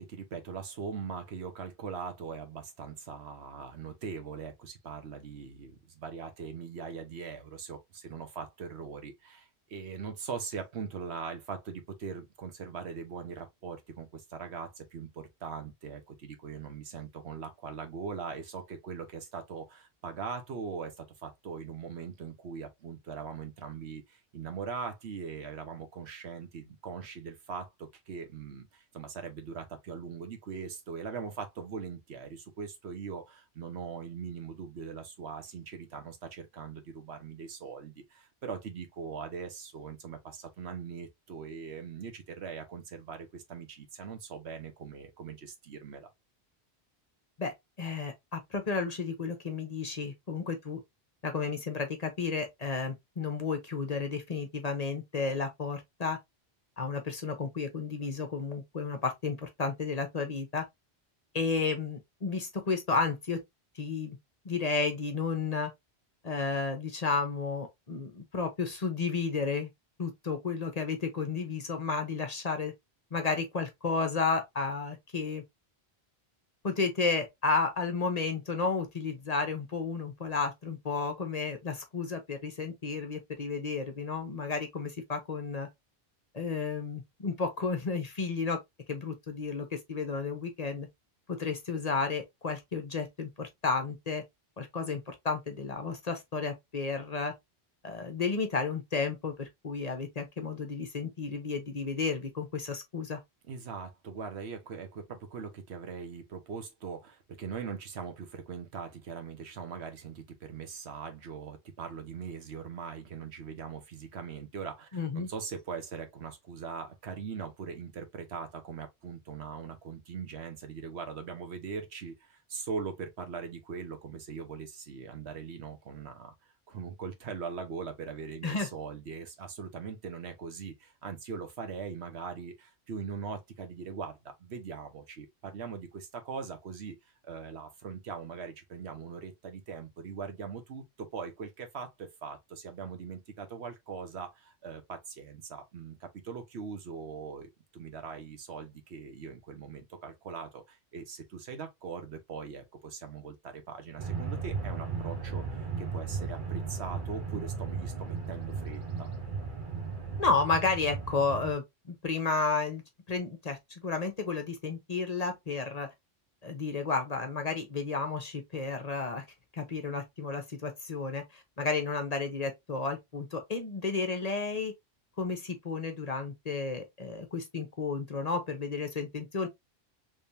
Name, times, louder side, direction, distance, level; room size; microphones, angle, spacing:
voice 1, 0.0-46.1 103.5-126.3 126.7-137.0 137.2-155.4 155.8-159.1, right 6 dB, 80° right, 1.2 m, -41 dB
voice 2, 47.4-50.8 51.2-56.2 56.8-60.7 61.3-63.4 63.7-64.2 64.4-65.7 66.2-69.7 70.0-72.7 73.1-75.4 76.6-85.7 86.3-88.6 88.9-90.9 91.3-94.2 94.6-97.3 97.8-103.2 114.9-115.3 128.4-128.7 160.2-162.8 163.1-165.9 166.4-169.2 169.5-174.7 175.2-179.5, left 4 dB, 40° left, 0.9 m, -32 dB
sound 1, 154.0-161.5, right 5 dB, 50° right, 1.1 m, -36 dB
3.4 x 3.2 x 2.6 m
omnidirectional pair, 1.1 m